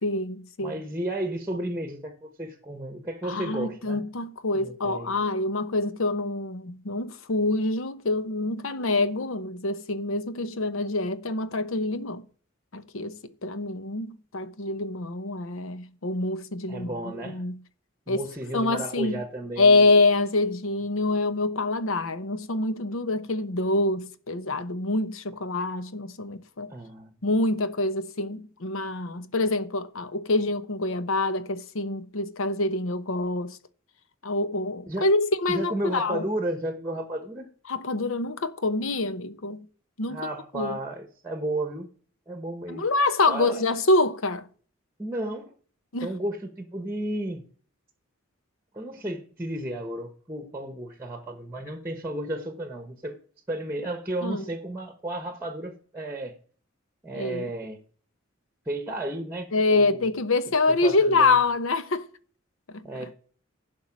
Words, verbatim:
sim, sim. Mas e aí, de sobremesa, o que é que vocês comem? O que é que você Ai, gosta, né? tanta coisa. Não Ó, tem. ai, uma coisa que eu não, não fujo, que eu nunca nego, vamos dizer assim, mesmo que eu estiver na dieta, é uma torta de limão. Aqui, assim, pra mim, torta de limão é, ou mousse de É bom, né? limão. Esses que Moussezinho de são maracujá assim, também. é azedinho, é o meu paladar. Eu não sou muito do daquele doce pesado, muito chocolate, não sou muito fã. Ah, Muita coisa assim, mas, por exemplo, a- o queijinho com goiabada, que é simples, caseirinho, eu gosto. O, o- já, coisa assim mais já comeu natural. rapadura? Já comeu rapadura? Rapadura eu nunca comi, amigo. Nunca comi. Rapaz, é boa, viu? É bom mesmo. Não é só gosto de Olha, açúcar? não, tem um gosto tipo de. Eu não sei te dizer agora qual qual o gosto da rapadura, mas não tem só gosto de açúcar, não. Você experimenta. É porque eu não Ah, sei como a, qual a rapadura é, é. é feita aí, né? É, tem que Ou ver se é o que você gosta dela. original, né? É,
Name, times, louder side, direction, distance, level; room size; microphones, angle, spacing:
voice 1, 0.0-0.8 3.2-12.2 12.7-13.1 13.4-17.6 18.1-18.2 18.5-19.2 19.6-26.7 27.2-33.6 34.2-36.2 37.7-39.6 40.0-40.2 40.5-40.8 42.7-44.4 45.9-46.1 54.2-54.4 57.1-57.5 59.5-62.1, left 2 dB, 90° left, 0.9 m, -26 dB
voice 2, 0.6-4.0 4.5-5.2 16.7-17.4 18.1-19.8 26.7-27.1 34.9-35.1 35.5-37.5 40.1-41.9 42.3-42.9 43.3-43.6 45.0-45.5 46.0-47.5 48.7-53.2 53.5-56.4 57.0-57.8 58.6-60.1 60.7-61.4 62.8-63.1, right 1 dB, 15° right, 1.2 m, -33 dB
11.5 x 4.8 x 6.0 m
head